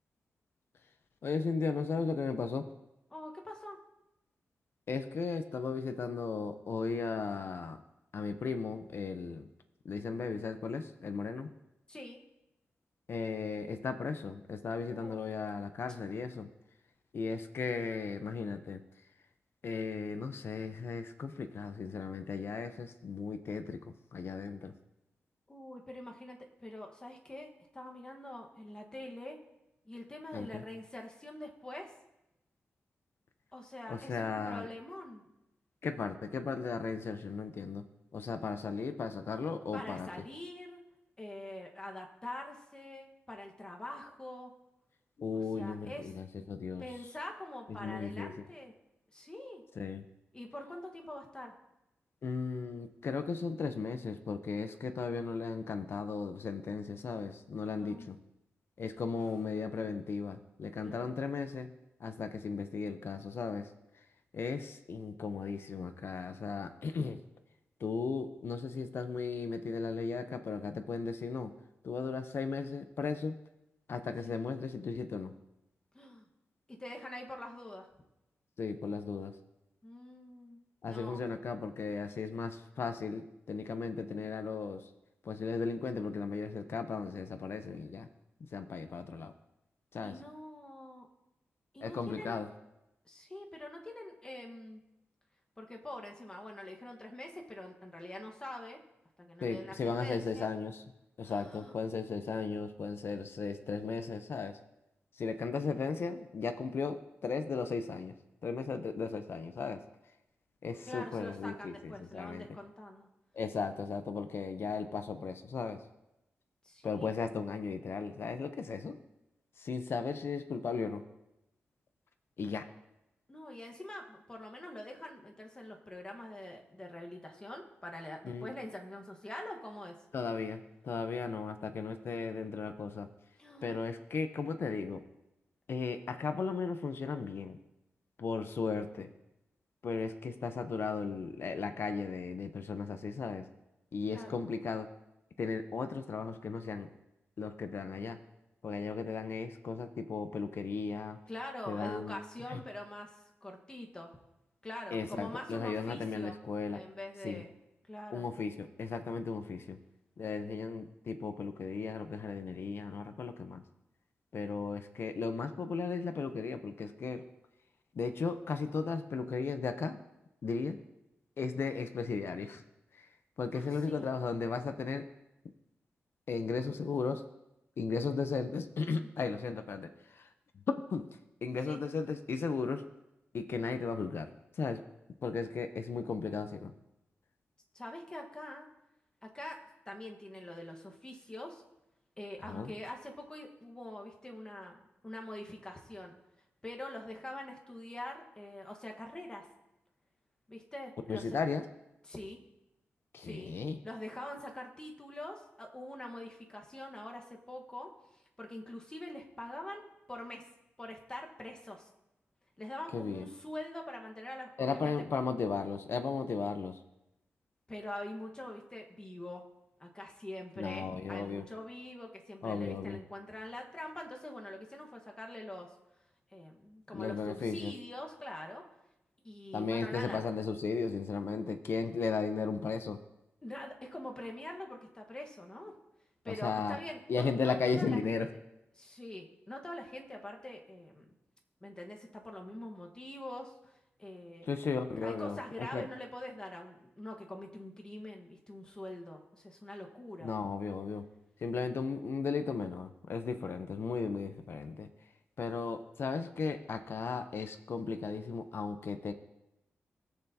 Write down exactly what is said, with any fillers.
Oye, Cintia, ¿no sabes lo que me pasó? Oh, ¿qué pasó? Es que estaba visitando hoy a, a mi primo, el, le dicen Baby, ¿sabes cuál es? El moreno. Sí. Eh, está preso, estaba visitándolo hoy Oh, a la cárcel y eso. Y es que, imagínate, eh, no sé, es, es complicado, sinceramente. Allá eso es muy tétrico, allá adentro. uy, pero imagínate, pero ¿sabes qué? Estaba mirando en la tele y el tema de ¿El la qué? reinserción después, o O sea, es un sea, problemón. ¿qué parte? ¿Qué parte de la reinserción? No entiendo. O sea, ¿para salir, para sacarlo o Para para qué? salir, eh, adaptarse, para el trabajo, o Uy, no sea, me es digas eso, Dios. pensar como Es para muy difícil. adelante, sí. Sí. ¿Y por cuánto tiempo va a estar? Mm, creo que son tres meses, porque es que todavía no le han cantado sentencia, ¿sabes? No le han dicho. Ah, Es como medida preventiva. Le cantaron tres meses hasta que se investigue el caso, ¿sabes? Es incomodísimo acá. O sea, tú no sé si estás muy metido en la ley acá, pero acá te pueden decir no. Tú vas a durar seis meses preso hasta que se demuestre si tú hiciste o no. y te dejan ahí por las dudas. Sí, por las dudas. Mm, Así funciona no. acá porque así es más fácil técnicamente tener a los posibles delincuentes porque la mayoría se escapan, se desaparecen y ya, se van para ir para otro lado. Y ¿Sabes? no, y Es no tienen, complicado. sí, pero no tienen, em, porque pobre encima, bueno, le dijeron tres meses, pero en, en realidad no sabe, hasta que no le den Sí, la si van a ser seis sentencia. años, exacto, pueden ser seis años, pueden ser seis, tres meses, ¿sabes? Si le canta sentencia, ya cumplió tres de los seis años, tres meses de de los seis años, ¿sabes? Es Claro, se lo súper sacan difícil, después, se lo van sinceramente. descontando. Exacto, exacto, porque ya él pasó preso, ¿sabes? Pero puede ser Sí, hasta un año literal. ¿Sabes lo que es eso? Sin saber si es culpable o no. Y ya. no, y encima por lo menos lo dejan meterse en los programas de, de rehabilitación para la- después la Mm, inserción social o cómo es. todavía, todavía no, hasta que no esté dentro de la cosa. Pero es que, ¿cómo te digo? Eh, acá por lo menos funcionan bien, por suerte. Pero es que está saturado el- eh, la calle de, de personas así, ¿sabes? Y es Claro. complicado tener otros trabajos que no sean los que te dan allá. Porque allá lo que te dan es cosas tipo peluquería, te Claro, dan. educación, pero más cortito. Claro, como Exacto, más los un ayudan a terminar la oficio escuela, en vez sí, de... un Claro. oficio, exactamente un oficio. Le enseñan tipo peluquería, creo que jardinería, no recuerdo qué más. Pero es que lo más popular es la peluquería, porque es que, de hecho, casi todas las peluquerías de acá, diría, es de expresidiarios. Porque es Ah, el único sí. trabajo donde vas a tener ingresos seguros, ingresos decentes, ay, lo siento, espérate, ingresos Sí. decentes y seguros y que nadie te va a juzgar, ¿sabes? Porque es que es muy complicado si no. Sabés que acá, acá también tienen lo de los oficios, eh, Ajá. aunque hace poco hubo, viste, una, una modificación, pero los dejaban estudiar, eh, o sea, carreras, ¿viste? Los, est- Universitarias. sí, sí, ¿Qué? los dejaban sacar títulos, ah, hubo una modificación ahora hace poco, porque inclusive les pagaban por mes, por estar presos. Les daban Qué como un bien. sueldo para mantener a los, Era para, obviamente. para motivarlos, era para motivarlos. Pero hay mucho, viste, vivo. Acá No, siempre obvio, hay obvio, mucho vivo, que siempre le, obvio, viste, le obvio. encuentran la trampa. Entonces, bueno, lo que hicieron fue sacarle los, eh, como Los los beneficios. subsidios, claro. Y También es bueno, que se pasan de nada, subsidios, sinceramente. ¿Quién le da dinero a un preso? nada, es como premiarlo porque está preso, ¿no? O Pero está sea, bien, y hay no, gente en la no calle toda sin la, dinero. sí, no toda la gente, aparte, eh, ¿me entendés? Está por los mismos motivos. Sí, eh, sí, obvio, Hay cosas obvio. Es graves, no le que, podés dar a un- uno que comete un crimen, viste, un sueldo. O sea, es una locura. no, obvio, obvio. Simplemente un, un delito menor. Es diferente, es muy, muy diferente. Pero, ¿sabes qué? Acá es complicadísimo, aunque te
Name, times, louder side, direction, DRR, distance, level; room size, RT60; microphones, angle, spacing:
voice 1, 1.2-2.7 4.9-7.8 8.1-9.5 9.8-11.5 13.1-16.5 17.1-18.8 19.6-23.8 24.1-24.7 30.3-30.6 33.9-34.7 35.8-37.8 38.1-40.1 45.2-46.8 47.7-48.3 49.8-50.1 52.2-58.2 58.8-61.7 62.0-63.7 64.3-67.2 67.8-71.5 71.8-73.3 73.9-75.3 78.6-79.4 80.8-84.9 85.2-88.1 88.4-89.3 89.9-90.2 91.8-92.5 99.4-100.9 101.2-104.6 105.1-108.2 108.4-109.8 110.6-112.5 113.3-115.8 116.8-119.0 119.6-121.0 122.4-122.7 128.2-128.5 130.1-133.1 133.6-135.0 135.7-137.6 138.2-139.1 139.8-143.5 143.9-144.9 145.4-146.9 147.4-148.2 148.6-151.2 151.7-152.2 152.5-152.6 154.9-156.8 157.2-157.4 158.1-159.8 160.2-163.6 164.3-167.2 167.9-170.0 170.4-170.8 171.4-172.6 172.9-173.1 173.4-175.1 176.3-177.2 177.8-180.3 180.5-181.1 181.4-182.8 183.3-184.8 185.2-186.7 192.5-192.7 201.1-201.6 203.1-203.8 212.9-213.3 214.6-216.8 220.6-221.5 222.4-223.0 226.9-227.7 229.5-233.0 236.3-236.8 237.1-238.3 244.4-245.9 250.2-251.1 251.4-254.9 255.4-259.1, left 5 dB, 60° left, 8 dB, 0.7 m, -36 dB
voice 2, 3.1-3.8 11.9-12.2 14.9-15.1 25.5-26.4 26.6-27.5 27.7-29.4 29.8-31.9 33.5-35.2 39.7-40.8 41.2-44.5 45.3-46.0 46.8-48.7 49.1-49.6 50.3-51.5 57.8-58.1 59.0-59.1 60.8-61.2 74.2-74.3 75.9-76.3 76.7-77.9 79.8-80.6 80.9-81.3 90.0-91.1 91.7-92.4 93.1-94.8 95.6-98.8 99.2-100.5 101.2-101.7 110.9-113.1 116.6-117.1 123.3-129.9 133.4-133.8 144.1-144.4 151.3-153.2 153.4-154.2 154.6-156.3 156.7-157.5 157.9-158.3 173.5-174.1 179.0-179.1 181.7-181.8 187.7-188.7 189.2-191.6 192.2-196.2 196.6-199.5 200.5-201.2 202.1-202.4 203.2-203.5 203.8-210.5 210.8-211.9 212.6-214.9 217.7-219.5 219.8-225.7 226.3-228.7 229.2-230.2 233.4-235.8 236.2-238.0 238.7-241.1 241.6-243.7 244.0-244.5 245.0-250.3, left 1 dB, 20° left, 1 dB, 1.3 m, -45 dB
20.0 x 6.8 x 2.8 m, 0.92 s
wide cardioid pair, 125°, 4 cm